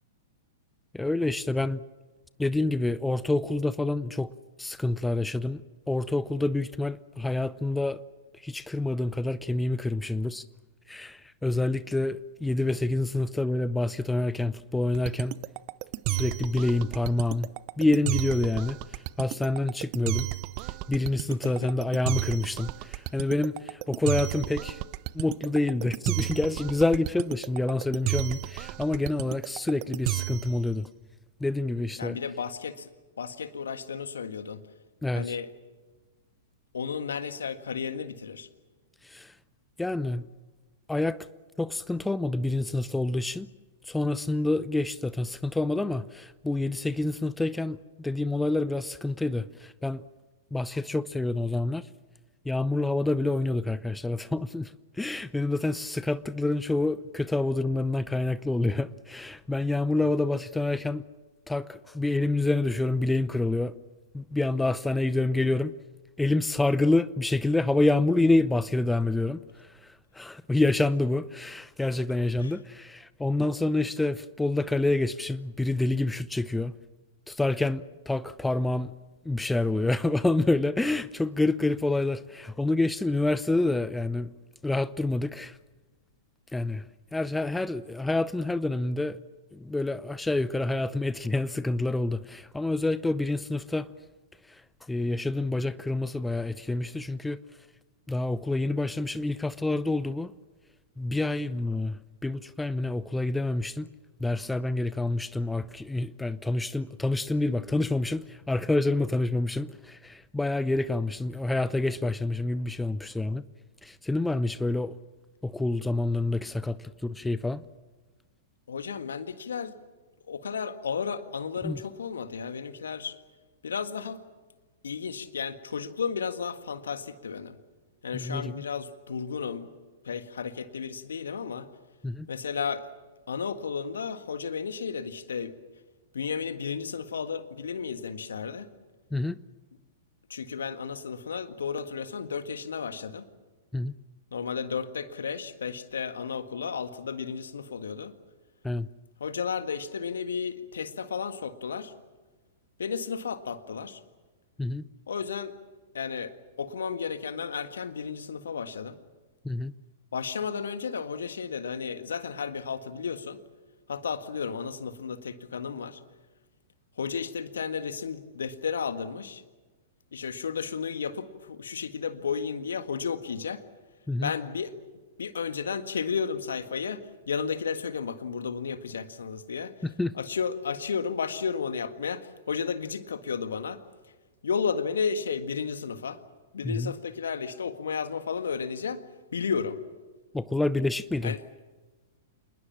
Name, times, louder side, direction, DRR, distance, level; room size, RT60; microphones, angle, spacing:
voice 1, 0.9-1.8 2.4-4.3 4.6-5.6 5.9-8.0 8.4-10.4 10.9-15.4 16.1-17.5 17.8-18.8 19.2-20.3 20.9-24.8 25.1-30.9 31.4-32.2 35.0-35.3 39.0-39.3 39.8-40.2 40.9-41.2 41.6-43.5 43.9-50.0 50.5-51.8 52.5-54.7 55.0-61.0 61.5-63.7 64.1-65.7 66.2-69.7 70.1-76.7 77.3-78.9 79.2-84.3 84.6-85.6 86.5-86.8 87.1-89.2 89.5-93.9 94.9-97.4 98.1-100.3 101.0-103.9 104.2-113.4 113.8-114.9 115.4-117.6 121.6-121.8 128.1-128.5 132.0-132.3 139.1-139.4 143.7-143.9 148.6-148.9 154.6-154.8 159.4-159.7 174.1-174.3 180.0-180.1 186.6-186.9 190.3-191.4, left 2 dB, 5° left, 16 dB, 0.6 m, -27 dB
sound 1, 14.9-30.6, right 19 dB, 40° right, 0.7 m, -32 dB
voice 2, 32.0-32.9 33.2-34.6 35.1-35.5 36.7-38.5 72.4-72.5 118.7-119.7 120.3-123.2 123.6-124.2 124.8-127.6 128.0-129.7 130.0-131.7 132.3-132.9 133.3-135.5 136.1-138.7 140.3-143.3 144.3-148.1 149.2-151.9 152.8-154.0 155.1-155.5 155.9-159.0 160.1-163.4 163.9-166.0 167.0-169.4 170.1-173.6 174.2-174.7 175.2-179.7 180.1-183.8 184.4-186.2 186.5-189.0 189.3-189.8 191.2-191.4, left 6 dB, 70° left, 11 dB, 1.7 m, -33 dB
27.5 x 20.5 x 7.3 m, 1.3 s
figure-of-eight pair, 105°, 0 cm